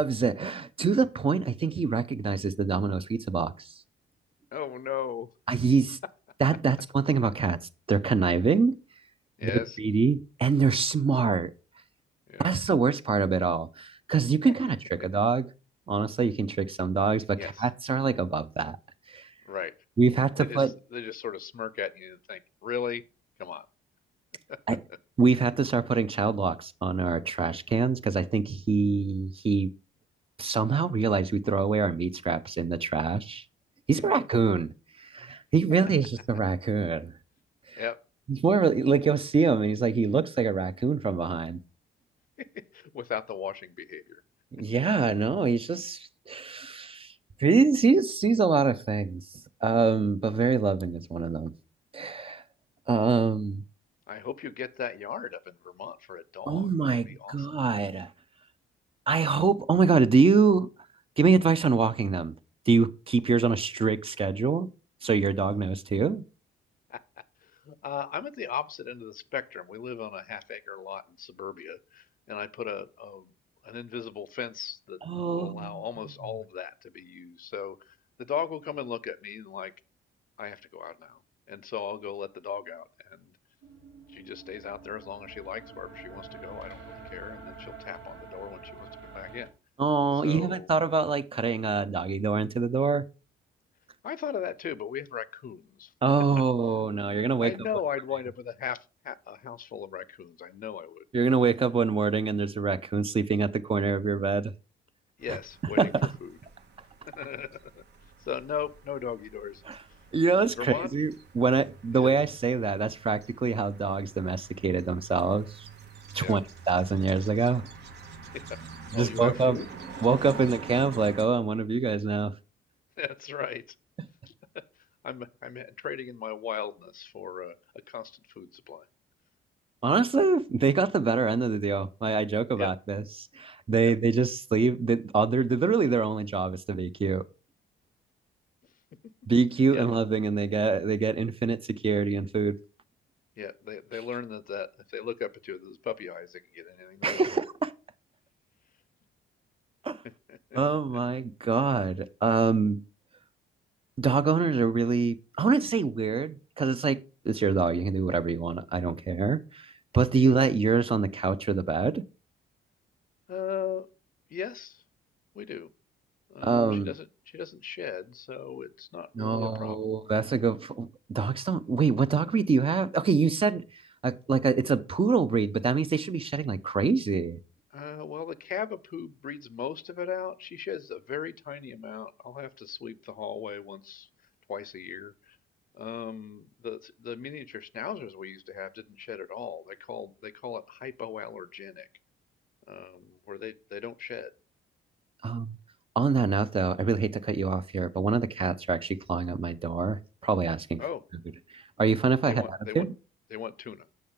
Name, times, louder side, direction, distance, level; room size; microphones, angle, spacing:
voice 1, 0.0-3.7 5.5-6.0 6.4-7.6 7.9-8.8 9.4-9.5 9.8-11.5 12.4-15.5 15.9-18.8 19.1-19.3 20.0-20.7 24.7-24.8 25.2-29.7 30.4-33.4 33.9-34.7 35.0-37.1 37.7-37.8 38.3-41.6 44.5-47.1 47.4-49.2 49.6-51.5 51.9-52.4 52.9-53.6 56.5-58.1 59.1-60.7 61.2-62.3 62.7-64.7 65.0-66.2 75.0-75.8 89.8-93.0 96.0-97.5 101.1-104.5 105.3-105.4 105.8-105.9 109.7-109.8 110.1-115.7 116.1-117.7 118.9-119.6 120.0-122.3 129.8-137.2 139.3-142.6 147.0-147.7 149.8-150.0 150.5-152.8 154.0-162.0 166.4-166.9 169.2-177.4 195.2-195.6 196.0-200.8 201.5-202.9, right 5 dB, 30° right, 0.5 m, -25 dB
voice 2, 4.5-5.3 9.4-9.8 12.3-12.5 17.4-17.6 19.5-19.8 20.4-23.0 23.4-23.7 33.9-34.3 37.8-38.0 42.4-42.5 42.7-44.2 54.1-57.5 66.9-67.0 67.4-73.3 73.6-79.7 80.4-81.2 81.5-83.3 84.1-89.5 90.2-90.7 94.0-95.9 96.3-96.4 96.7-96.9 97.4-98.8 99.0-101.0 105.2-106.3 107.2-107.8 108.2-109.6 110.4-110.9 112.0-112.1 116.2-116.4 118.3-118.4 118.9-119.7 120.3-120.5 123.0-123.6 124.3-124.4 125.0-127.6 127.9-128.8 132.6-132.7 133.8-133.9 139.7-139.9 143.4-147.3 150.3-150.6 160.1-160.4 163.3-163.9 164.3-164.8 165.3-165.7 166.3-170.1 177.7-184.1 184.5-185.4 185.7-191.9 192.7-194.3 200.8-201.0 202.3-202.9 203.3-203.9, left 8 dB, 45° left, 0.5 m, -37 dB
sound 1, 83.6-89.5, right 5 dB, 75° right, 1.6 m, -46 dB
sound 2, 105.2-121.3, right 5 dB, 60° right, 0.9 m, -46 dB
7.1 x 6.6 x 3.6 m
cardioid pair, 90°, 20 cm